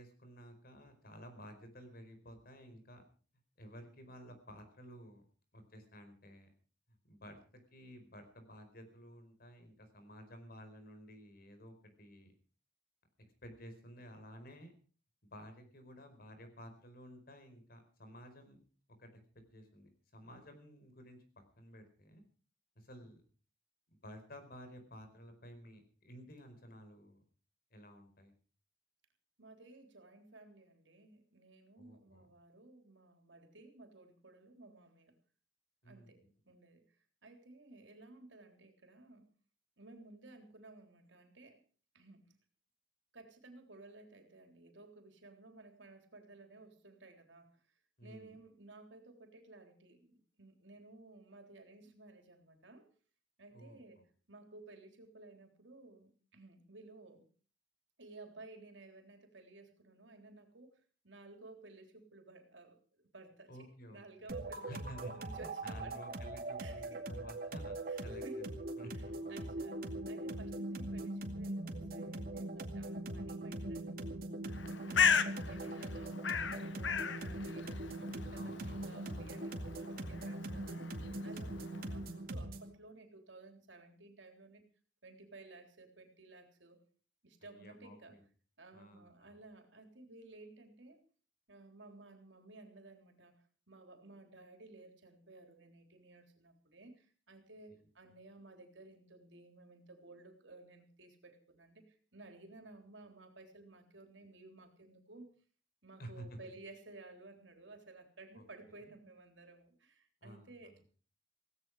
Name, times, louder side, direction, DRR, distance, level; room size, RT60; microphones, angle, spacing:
voice 1, 0.0-3.0 3.6-5.2 5.5-6.5 7.1-12.3 13.4-14.7 15.3-18.6 19.0-21.2 21.6-22.2 22.7-23.2 23.9-27.2 27.7-28.3 31.8-32.3 35.8-36.1 48.0-48.4 53.5-54.0 63.5-64.0 64.7-68.4 68.8-69.4 70.2-70.4 75.4-75.8 78.3-79.1 81.3-81.6 87.4-88.2 88.7-89.4 97.7-97.8 106.0-106.4 108.3-108.4 108.8-108.9 110.2-110.7, equal, 55° left, 8 dB, 4.6 m, -53 dB
voice 2, 29.4-35.2 35.8-37.0 37.2-39.3 39.8-41.6 41.9-42.3 43.1-47.6 48.0-52.9 53.4-54.0 54.3-57.2 58.0-60.8 61.0-64.7 65.0-66.0 66.6-67.0 67.9-68.5 68.9-74.5 74.8-80.9 81.2-84.6 85.0-86.8 87.2-88.2 88.6-91.0 91.5-105.3 105.8-110.9, right 2 dB, 85° right, 6 dB, 3.7 m, -56 dB
sound 1, 64.3-82.7, right 1 dB, 55° right, 2.4 m, -41 dB
Bird, 74.5-82.1, left 6 dB, 85° left, 1.3 m, -37 dB
17.0 x 16.0 x 4.9 m, 0.41 s
head